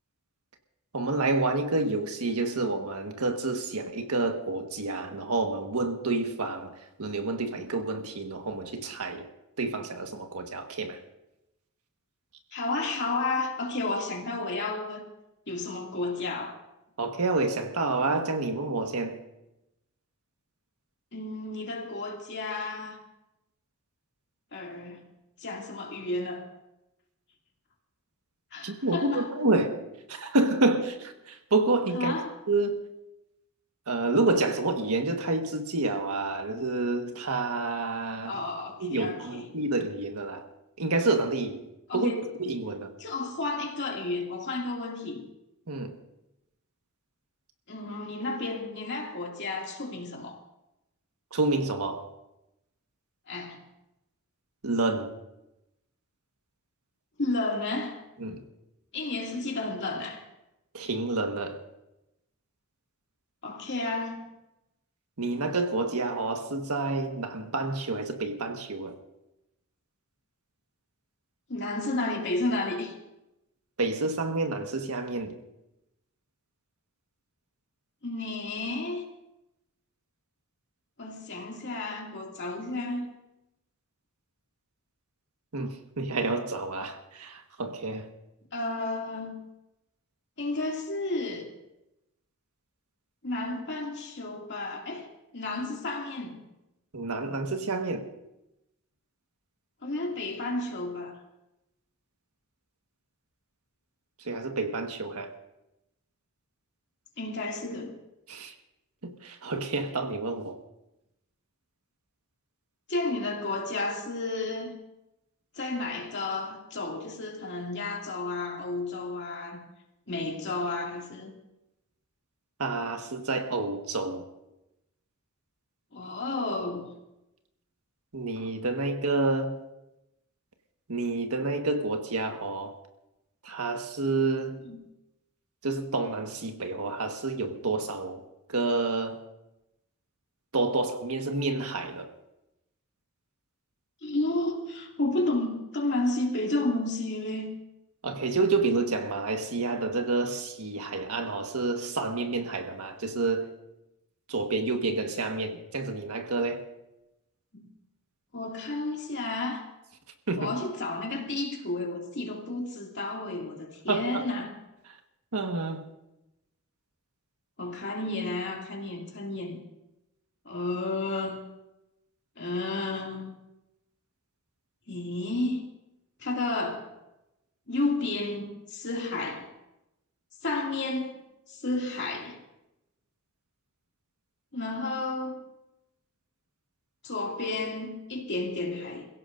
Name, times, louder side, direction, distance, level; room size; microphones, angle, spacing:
voice 1, 0.9-6.7 7.0-9.3 9.6-11.0 17.0-19.2 28.6-29.8 30.1-32.1 32.5-32.8 33.9-38.4 38.8-40.5 40.8-41.6 41.9-42.1 42.4-42.9 45.7-46.0 51.3-52.1 54.6-55.1 58.2-58.4 60.7-61.6 65.2-69.0 73.8-75.4 85.5-88.1 96.9-98.1 104.2-105.3 108.3-108.5 109.0-110.6 122.6-124.2 128.1-129.6 130.9-132.7 133.4-134.6 135.6-138.2 138.5-139.2 140.5-142.1 148.0-153.5 154.3-156.6 160.3-160.5 163.9-164.3 165.3-165.9, right 3 dB, 90° right, 1.5 m, -29 dB
voice 2, 12.5-15.0 15.5-16.5 21.1-23.0 24.5-25.1 25.4-26.4 28.5-29.3 31.9-32.3 38.3-39.5 41.9-42.3 43.0-45.3 47.7-50.4 53.3-53.6 57.2-58.0 58.9-60.2 63.4-64.3 71.5-72.9 78.0-79.0 81.0-83.1 88.5-89.4 90.4-91.5 93.2-95.1 95.3-96.4 99.8-101.2 107.2-108.0 112.9-114.7 115.5-119.7 120.1-121.3 125.9-126.9 134.6-134.8 144.0-147.5 157.5-157.7 158.3-159.6 160.4-164.6 167.6-169.6 170.4-171.4 172.4-173.3 174.9-175.6 176.2-176.8 177.7-179.4 180.4-181.2 181.5-182.4 184.5-185.4 187.0-189.1, left 2 dB, 55° left, 2.5 m, -32 dB
28.0 x 16.0 x 2.6 m
head